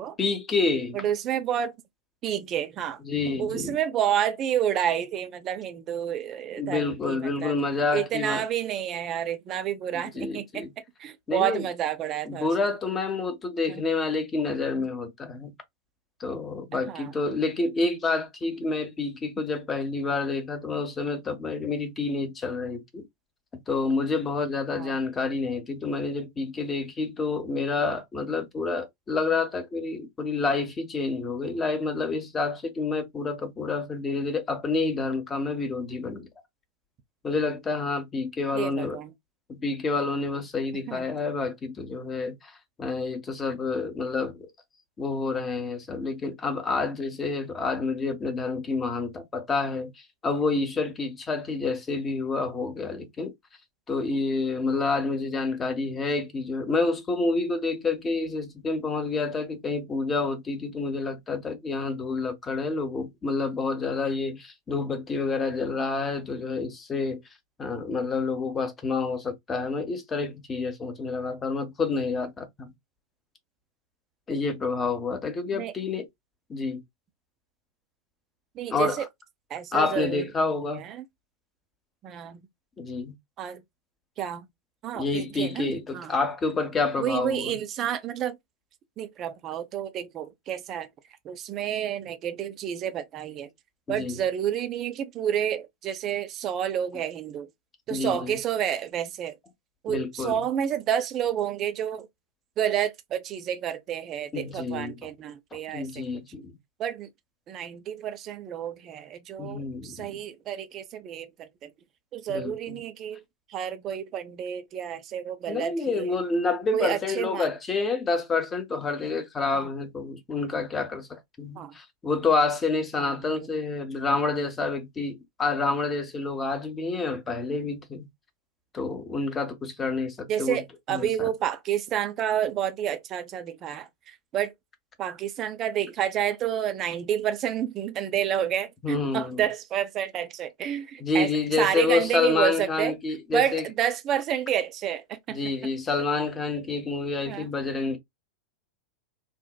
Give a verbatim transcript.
पीके, but उसमें बहुत पीके, हाँ जी, उसमें जी। बहुत ही उड़ाई थी, मतलब हिंदू बिल्कुल बिल्कुल मजाक, इतना भी नहीं है यार, इतना भी बुरा जी, नहीं जी। है बहुत मजाक उड़ाया था बुरा तो मैम वो तो देखने वाले की नजर में होता है, तो बाकी हाँ। तो लेकिन एक बात थी कि मैं पीके को जब पहली बार देखा तो मैं उस समय तब मेरी टीन एज चल रही थी, तो मुझे बहुत ज्यादा हाँ। जानकारी नहीं थी, तो मैंने जब पीके देखी तो मेरा मतलब पूरा लग रहा था कि मेरी पूरी लाइफ ही चेंज हो गई, लाइफ मतलब इस हिसाब से कि मैं पूरा का पूरा फिर धीरे धीरे अपने ही धर्म का मैं विरोधी बन गया। मुझे लगता है हाँ पीके वालों ने पीके वालों ने बस सही दिखाया है, बाकी तो जो है ये तो सब मतलब वो हो रहे हैं सब, लेकिन अब आज जैसे है तो आज मुझे अपने धर्म की महानता पता है, अब वो ईश्वर की इच्छा थी, जैसे भी हुआ हो गया, लेकिन तो ये मतलब आज मुझे जानकारी है कि जो मैं उसको मूवी को देख करके इस स्थिति में पहुंच गया था कि कहीं पूजा होती थी तो मुझे लगता था कि यहाँ धूल लक्कड़ है, लोगों मतलब बहुत ज्यादा ये धूप बत्ती वगैरह जल रहा है तो जो है इससे मतलब लोगों को अस्थमा हो सकता है, मैं इस तरह की चीजें सोचने लगा था और मैं खुद नहीं जाता था, ये प्रभाव हुआ था क्योंकि अब टीने जी नहीं, और जैसे ऐसा आपने देखा होगा हाँ जी और क्या हाँ यही पीके तो हाँ, आपके ऊपर क्या प्रभाव वही वही इंसान मतलब नहीं प्रभाव तो देखो कैसा है, उसमें नेगेटिव चीजें बताई है, बट जरूरी नहीं है कि पूरे जैसे सौ लोग हैं हिंदू तो सौ के सौ वै, वैसे सौ में से दस लोग होंगे जो गलत चीजें करते हैं भगवान के नाम पे या ऐसे कुछ, बट नाइन्टी परसेंट लोग हैं जो सही तरीके से बिहेव करते हैं, तो जरूरी नहीं है कि हर कोई पंडित या ऐसे वो गलत ही है, वो नब्बे परसेंट लोग अच्छे हैं, दस परसेंट तो हर जगह खराब है, तो उनका क्या कर सकते हैं हाँ। वो तो आज से नहीं सनातन से है, रावण जैसा व्यक्ति रावण जैसे लोग आज भी हैं और पहले भी थे, तो उनका तो कुछ कर नहीं सकते। जैसे वो अभी वो पाकिस्तान का बहुत ही अच्छा अच्छा दिखाया, बट पाकिस्तान का देखा जाए तो नब्बे परसेंट गंदे लोग हैं और दस परसेंट अच्छे, जी जी सारे गंदे नहीं बोल सकते, बट दस परसेंट ही अच्छे हैं। जी जी सलमान खान की एक मूवी आई थी बजरंगी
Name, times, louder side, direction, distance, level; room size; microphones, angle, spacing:
voice 1, 0.2-1.0 3.0-3.8 6.6-8.4 10.1-10.7 11.3-11.6 12.3-15.5 16.2-23.0 23.5-36.3 37.2-39.0 39.5-44.5 45.0-53.3 53.9-67.2 67.6-72.7 74.3-76.1 76.5-76.8 78.7-79.0 79.7-80.8 82.8-83.2 84.9-87.6 93.9-94.2 97.9-98.4 99.9-100.4 104.3-105.0 105.5-106.5 109.4-110.2 112.3-112.8 115.5-128.1 128.7-130.6 130.9-131.3 138.8-139.4 141.0-143.6 145.3-148.0, left 3 dB, 20° left, 0.6 m, -28 dB
voice 2, 0.9-1.8 2.2-3.0 3.4-7.5 7.9-10.6 11.0-12.5 13.7-13.8 14.7-14.9 16.7-17.1 24.7-25.0 38.5-39.1 40.7-41.1 75.5-75.7 78.6-79.1 79.5-80.3 80.6-81.0 82.0-82.4 83.4-83.6 84.2-84.5 84.8-86.1 87.0-88.4 89.0-90.9 91.2-93.5 93.9-97.5 97.9-99.4 99.8-102.1 102.6-105.9 106.8-107.1 107.5-111.7 112.1-113.2 113.5-116.1 116.7-117.5 119.5-119.7 121.6-121.8 123.0-123.5 130.3-134.5 135.0-141.3 141.6-142.9 143.3-145.4 147.3-147.5, right 10 dB, 30° right, 0.4 m, -29 dB
2.8 x 2.0 x 2.2 m
figure-of-eight pair, 90°, 0 cm